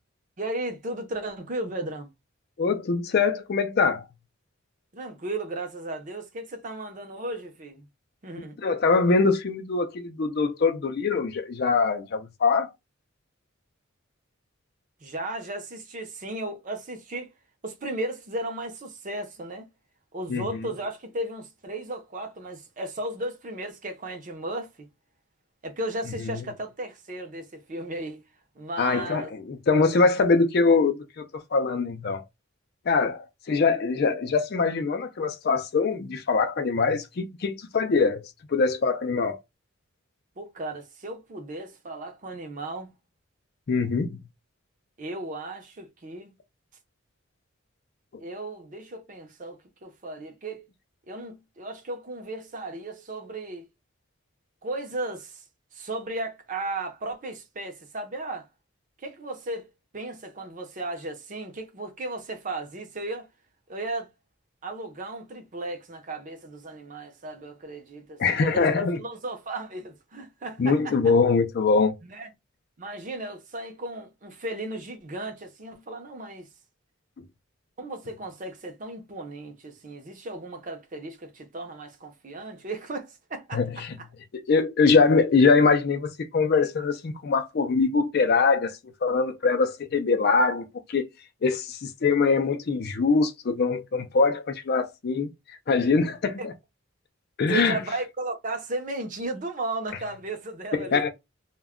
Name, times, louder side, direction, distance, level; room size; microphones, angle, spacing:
voice 1, 0.4-2.1 4.9-7.9 8.2-8.6 15.0-17.3 17.6-19.6 20.1-24.9 25.6-28.2 28.6-29.3 40.4-42.9 45.0-46.3 48.2-50.7 51.1-53.7 54.6-55.4 55.7-58.5 59.0-59.7 59.9-63.3 63.7-64.1 64.6-71.2 72.0-72.3 72.8-76.5 77.8-83.8 97.5-101.1, right 2 dB, 40° right, 0.6 m, -35 dB
voice 2, 2.6-4.0 8.6-12.7 20.3-20.7 26.3-26.4 28.8-31.3 31.5-32.2 32.9-39.4 43.7-44.2 68.2-69.0 70.6-71.9 83.5-83.9 84.3-91.0 91.4-95.3 95.7-96.5 97.4-97.8 100.7-101.1, left 4 dB, 50° left, 0.4 m, -23 dB
2.2 x 2.1 x 3.5 m
head